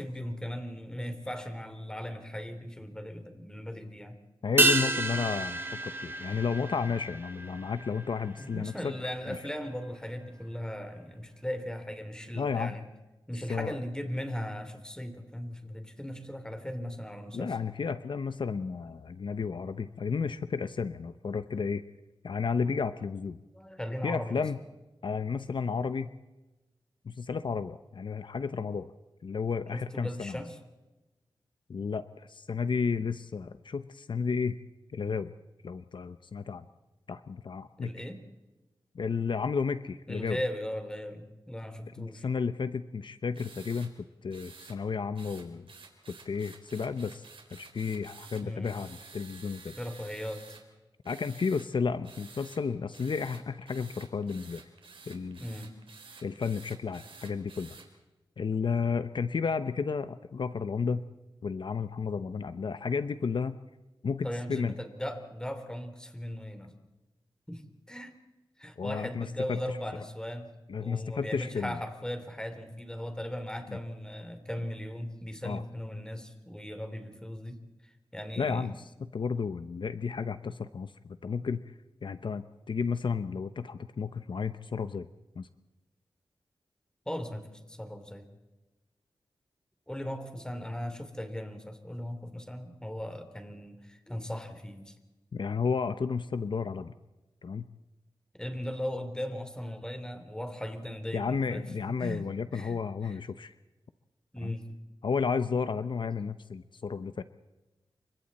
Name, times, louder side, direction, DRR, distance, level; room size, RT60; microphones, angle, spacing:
voice 1, 0.0-4.2 8.4-12.8 13.3-17.5 23.5-24.4 29.7-30.6 33.0-33.1 37.8-38.2 40.1-42.3 48.4-48.8 49.8-50.5 55.4-55.7 64.2-66.7 67.5-68.1 68.6-70.5 70.8-78.8 87.0-88.3 89.9-94.9 98.4-102.8 103.0-103.2 104.3-104.7, equal, 10° left, 7 dB, 3.2 m, -38 dB
voice 2, 4.4-8.9 9.3-9.4 12.4-12.7 13.5-13.7 17.3-21.8 22.2-23.4 24.0-24.6 25.0-26.1 27.1-28.9 29.2-30.4 31.7-34.6 34.9-35.3 35.6-36.6 37.1-37.9 38.9-40.4 42.0-43.9 44.2-45.7 46.1-49.7 51.0-54.6 55.1-55.4 56.2-57.8 58.4-61.0 61.4-63.6 64.0-64.7 68.8-69.6 70.7-71.8 73.7-73.8 75.4-75.6 78.4-81.7 82.0-85.1 85.4-85.5 95.3-96.9 97.4-97.7 101.1-103.5 104.4-104.6 105.0-107.2, left 5 dB, 65° left, 12 dB, 0.8 m, -32 dB
sound 1, 4.6-9.3 9.5-9.6, right 2 dB, 25° right, 2.2 m, -30 dB
sound 2, 43.3-43.9 44.3-44.8 45.2-50.6 51.0-51.7 52.0-52.6 52.9-57.9, right 4 dB, 80° right, 3.8 m, -51 dB
29.0 x 24.5 x 4.2 m, 1.1 s
wide cardioid pair, 65°, 9 cm